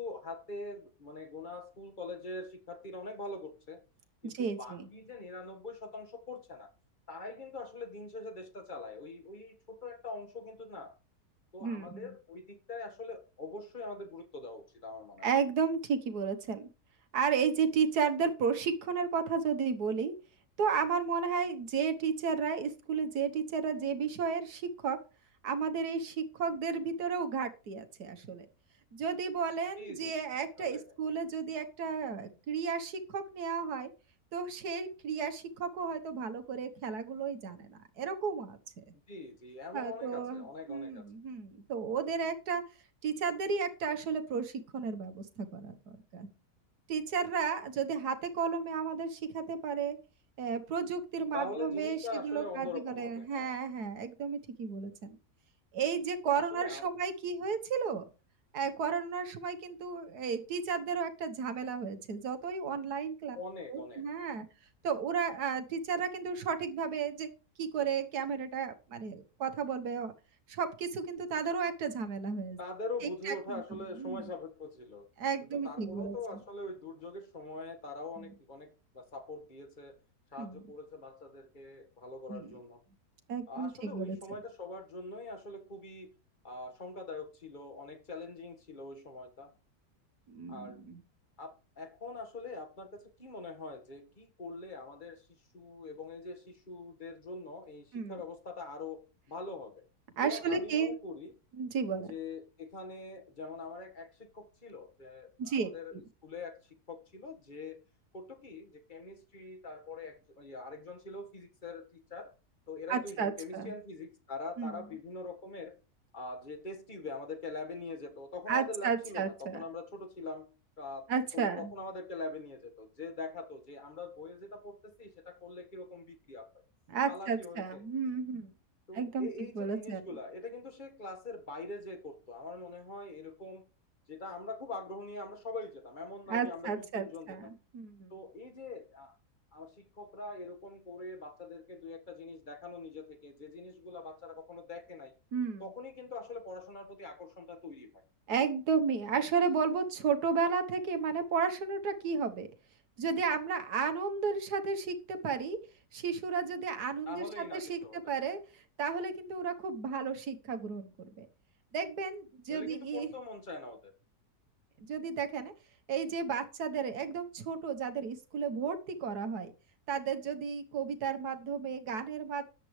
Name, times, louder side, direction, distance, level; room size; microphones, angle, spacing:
voice 1, 0.0-3.8 4.2-6.7 7.1-11.0 11.5-15.3 29.8-30.1 30.6-30.9 39.1-41.0 51.3-53.5 56.3-56.9 63.3-64.0 72.6-75.1 75.5-80.0 80.3-82.8 83.5-86.1 86.4-89.5 90.5-90.8 91.4-99.9 100.2-101.3 102.1-107.8 108.1-112.3 112.7-115.7 116.1-126.5 127.1-127.8 128.9-133.7 134.1-137.5 138.1-139.2 139.5-145.1 145.6-148.0 157.1-158.4 162.5-163.9, left 3 dB, 30° left, 1.7 m, -43 dB
voice 2, 4.2-4.9 11.6-12.1 15.2-16.7 17.1-20.1 20.6-25.0 25.4-28.5 28.9-33.9 34.3-38.6 39.7-42.6 43.0-46.3 46.9-50.0 50.4-52.0 52.2-55.2 55.7-58.0 58.5-63.4 63.7-64.5 64.8-67.3 67.6-70.1 70.5-72.6 73.0-73.6 74.0-74.3 75.2-76.2 78.2-78.3 80.4-80.6 82.3-82.6 83.3-84.2 90.3-91.0 97.9-98.2 100.2-100.9 101.6-102.1 105.4-105.7 112.9-113.7 114.6-114.9 118.5-119.6 121.1-121.7 126.9-128.5 128.9-130.1 136.3-138.1 145.3-145.7 148.3-152.5 153.0-155.6 155.9-161.3 161.7-163.1 164.8-165.5 165.9-169.5 169.9-172.4, right 6 dB, 75° right, 1.7 m, -33 dB
13.5 x 9.8 x 3.2 m
omnidirectional pair, 1.7 m